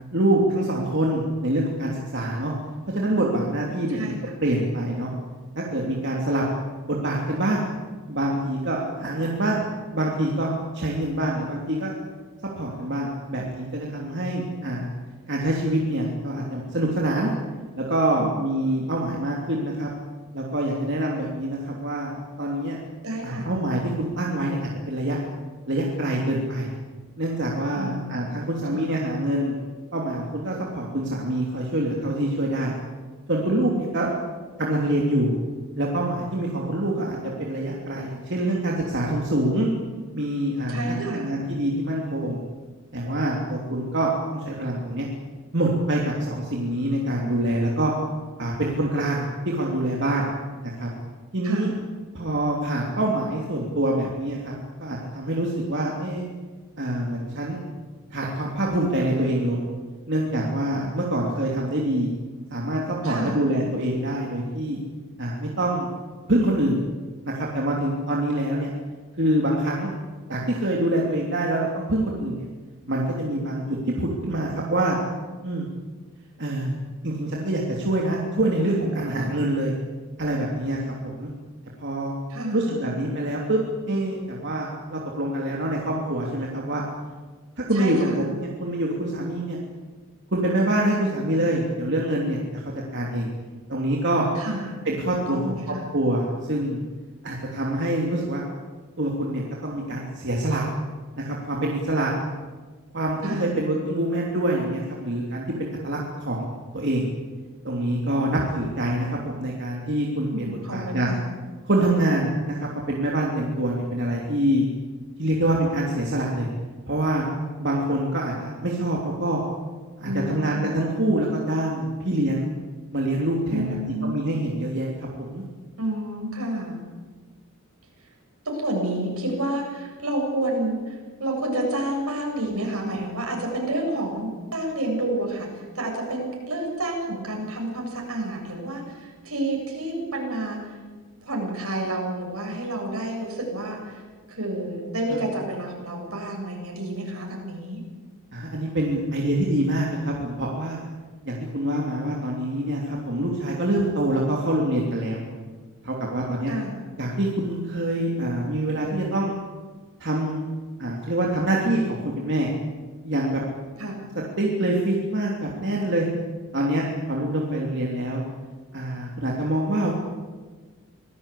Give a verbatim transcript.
ลูกทั้ง สอง คนในเรื่องของการศึกษาเนาะ เพราะฉะนั้นบทบาทหน้าที่ใเชนี่ย่จะค่ะ เปลี่ยนไปเนาะ ถ้าเกิดมีการสลับบทบาทกันบ้าง บางทีก็หาเงินบ้าง บางทีก็ใช้เงินบ้าง บางทีก็ซัปพอร์ตกันบ้าง แบบนี้ก็จะทำให้ อ่า การใช้ชีวิตเนี่ยก็อาจจะสนุกสนาน แล้วก็มีเป้าหมายมากขึ้นนะครับ แล้วก็อยากจะแนะนำแบบนี้นะครับว่า ตอนเนี้ย อ่ได้คา ่เป้าะ หมายที่คุณตั้งไว้เนี่ยอาจจะเป็นระยะ ระยะไกลเกินไป เนื่องจากว่า อ่า ทางคุณสามีเนี่ยหาเงิน เป้าหมายของคุณก็ซัปพอร์ตคุณสามี คอยช่วยเหลือเท่าที่ช่วยได้ ส่วนคุณลูกเนี่ยก็กำลังเรียนอยู่ แล้วเป้าหมายที่มีของคุณลูกก็อาจจะเป็นระยะไกล เช่น เรื่องการศึกษาสูง ๆ มี อ่า ใช่คหน้าที่่ะ การงานที่ดีที่มั่นคง แต่ว่าตัวคุณก็ต้องใช้พลังตรงเนี้ยหมดไปกับ สอง สิ่งนี้ในการดูแล แล้วก็ อ่า เป็นคนกลางที่คอยดูแลบ้านนะครับ ทีคน่ี้ะ พอผ่านเป้าหมายส่วนตัวแบบนี้อะครับ ก็อาจจะทำให้รู้สึกว่า เอ๊ะ อ่า เหมือนฉันขาดความภาคภูมิใจในตัวเองลง เนื่องจากว่าเมื่อก่อนเคยทำได้ดี สามารถซัปพคอร์ตและ่ดูะ แลตัวเองได้โดยที่ อ่า ไม่ต้องพึ่งคนอื่นนะครับ แต่มาถึงตอนนี้แล้วเนี่ย คือบางครั้งจากที่เคยดูแลตัวเองได้ แล้วเราต้องพึ่งคนอื่นเนี่ย มันก็จะมีบางจุดที่ผุดขึ้นมาครับว่า อืม อ่า จริง ๆ ฉันก็อยากจะช่วยนะ ช่วยในเรื่องของการหาเงินเลย อะไรแบบนี้อะครับผม แต่พอค่รู้สึกะ แบบนี้ไปแล้วปุ๊บ เอ๊ แต่ว่าเราตกลงกันแล้วเนาะในครอบครัว ใช่ไหมครับว่า ถ้าคุใณช่คมาอยู่กับ่ะ ผมเนี่ย คุณมาอยู่กับคุณสามีเนี่ย คุณเป็นแม่บ้านให้คุณสามีเลย เดี๋ยวเรื่องเงินเนี่ยเดี๋ยวเขาจัดการเอง ตรงนี้ก็ค่ะ เป็นข้อตกลงของครคอ่บะ ครัว ซึ่งอาจจะทำให้รู้สึกว่า ตัวคุณเนี่ยก็ต้องมีการเสียสละนะครับ ความเป็นอิสระ ความทคี่่เคยะ เป็น working woman ด้วย อย่างเงี้ยครับ หรือการที่เป็นอัตลักษณ์ของตัวเอง ตรงนี้ก็นับถือใจนะครับผม ในการที่คุณเปลี่ยนบทบขอบาทจคุณากค่ะ คนทำงานนะครับ มาเป็นแม่บ้านเต็มตัวเนี่ย เป็นอะไรที่ ที่เรียกได้ว่าเป็นการเสียสละเลย เพราะว่าบางคนก็อาจจะไม่ชอบ เขาก็อาจจะทำงานกันทั้งคู่ แล้วก็จ้างพี่เลี้ยงมาเลี้ยงลูกแทน แบบนี้ก็มีให้เห็นเยอะแยะครับผม อ๋อ ค่ะ ตรงส่วนนี้คิดว่าเราควร เราควรจะจ้างบ้างดีไหมคะ? หมายถึงว่าอาจจะเป็นเรื่องของจ้างเลี้ยงดูอะค่ะ แต่อาจจะเป็นเรื่องจ้างของการทำความสะอาด หรือว่าทีที่มันมาผ่อนคลายเรา หรือว่าให้เราได้รู้สึกว่า คือได้มีการจัดเวลาของเราบ้าง อะไรอย่างเงี้ย ดีไหมคะทางนี้? อา อันนี้เป็นไอเดียที่ดีมากนะครับผม เพราะว่าอย่างที่คุณว่ามาว่า ตอนนี้เนี่ยครับผม ลูกชายก็เริ่มโต แล้วก็เข้าโรงเรียนกันแล้ว เท่ากับว่าตอนเนี้คย่ะ จากที่คุณเคย อ่า มีเวลาที่จะต้องทำ อ่า เขาเรียกว่าทำหน้าที่ของคนเป็นแม่ อย่างแบบ ค่ะ strict เลย ฟิกซ์มาก แบบแน่นเลย ตอนเนี้ยพอลูกเริ่มไปโรงเรียนแล้ว อ่า คุณอาจจะมองว่า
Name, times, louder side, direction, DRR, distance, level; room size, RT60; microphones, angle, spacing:
voice 1, 0.1-2.5 2.9-5.1 5.5-6.4 6.8-7.7 8.1-9.6 9.9-11.9 12.5-14.9 15.3-17.3 17.7-19.9 20.3-22.8 23.2-25.2 25.7-26.7 27.2-29.6 29.9-32.7 33.3-34.1 34.6-35.3 35.8-39.7 40.1-42.4 42.9-45.1 45.5-47.9 48.4-50.3 50.6-50.9 51.3-51.7 52.1-54.5 54.8-56.2 56.8-57.6 58.1-59.7 60.1-62.1 62.5-64.8 65.2-65.9 66.3-66.8 67.2-68.7 69.2-69.9 70.3-72.5 72.9-73.6 74.0-75.0 75.4-75.7 76.4-76.8 77.0-79.8 80.2-81.3 81.8-82.1 82.5-83.6 83.9-86.8 87.6-89.6 90.3-92.6 92.9-93.3 93.7-94.3 94.8-96.8 97.2-98.4 99.0-100.6 101.2-102.1 102.9-107.1 107.6-111.1 111.6-114.7 115.2-116.5 116.9-117.3 117.6-119.4 120.0-122.5 122.9-123.7 124.0-125.4 145.1-145.2 148.3-150.8 151.2-155.2 155.8-156.5 157.0-159.3 160.0-160.5 160.8-162.5 163.0-163.4 164.4-166.1 166.5-168.2 168.7-169.9, right 1 dB, 55° right, -2 dB, 3.1 m, -25 dB
voice 2, 3.9-4.4 18.1-18.5 23.0-23.5 27.7-28.2 28.7-29.0 40.7-41.3 51.4-51.8 63.0-63.5 82.3-82.8 87.7-88.3 94.3-94.8 95.1-95.9 103.2-103.6 110.3-111.3 120.0-120.7 123.5-124.2 125.8-126.8 128.0-128.1 128.4-140.8 141.2-144.0 144.3-147.8 156.5-156.8 163.8-164.1, right 1 dB, 80° right, 1 dB, 7.5 m, -29 dB
26.0 x 17.5 x 8.5 m, 1.4 s
head